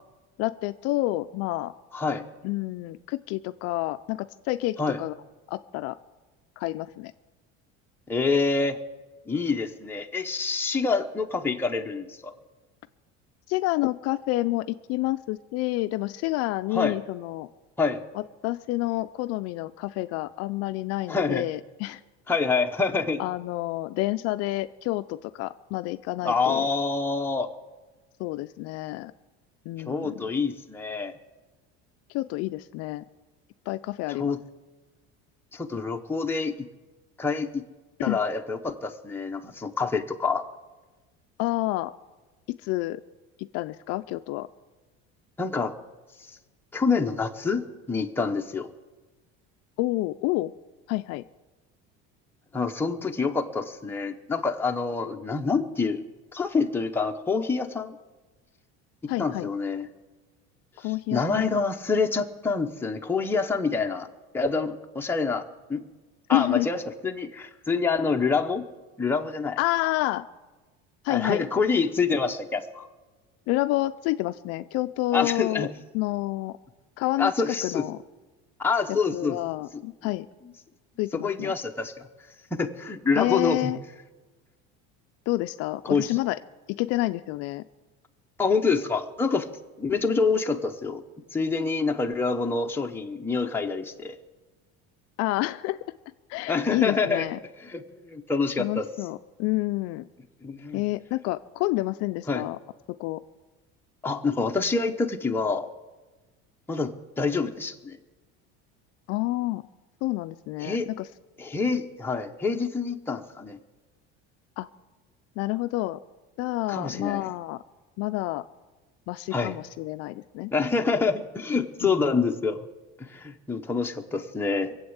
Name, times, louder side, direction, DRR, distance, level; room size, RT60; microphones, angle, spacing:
voice 1, 0.4-1.7 2.4-5.1 5.5-6.0 6.6-7.1 13.5-17.5 18.1-22.0 23.2-26.7 28.2-29.1 29.7-30.2 32.1-33.0 33.7-34.3 38.0-38.2 41.4-41.9 42.6-43.0 43.4-44.5 49.8-50.5 50.9-51.2 59.1-59.5 60.8-61.5 66.3-66.7 69.6-70.3 71.0-71.5 73.5-75.7 75.9-76.6 77.0-78.0 79.1-80.3 81.0-81.5 83.2-83.8 85.3-86.4 86.7-87.6 95.2-95.8 96.3-97.4 98.6-100.1 100.7-102.6 103.0-103.2 109.1-109.6 110.0-111.1 114.6-114.7 115.4-116.0 116.4-117.6 118.0-118.4 119.1-120.5 121.8-122.0, left 18 dB, 55° left, 11 dB, 0.4 m, -29 dB
voice 2, 1.9-2.2 4.8-5.0 8.1-8.8 9.3-12.3 16.7-17.0 17.8-18.0 21.1-21.4 22.3-23.2 26.2-27.5 29.8-31.1 34.2-34.4 35.5-36.5 37.2-37.6 38.0-40.5 45.4-45.7 46.7-47.6 47.9-48.7 52.5-56.0 56.3-58.0 59.0-59.9 60.8-64.1 64.3-65.4 65.7-65.8 66.3-68.6 69.0-69.6 71.1-72.9 75.1-75.7 77.2-77.8 78.6-79.4 79.7-79.8 81.1-82.1 82.5-83.7 85.8-86.1 88.4-89.5 89.8-91.0 91.3-94.2 96.5-97.3 97.6-98.9 100.4-100.8 102.3-102.4 104.0-105.7 106.7-108.0 110.6-110.9 111.4-113.6 116.7-117.2 119.3-119.6 120.5-122.6 123.0-124.8, left 4 dB, 5° left, 2 dB, 0.8 m, -26 dB
22.0 x 7.9 x 8.1 m, 1.2 s
cardioid pair, 155°, 30 cm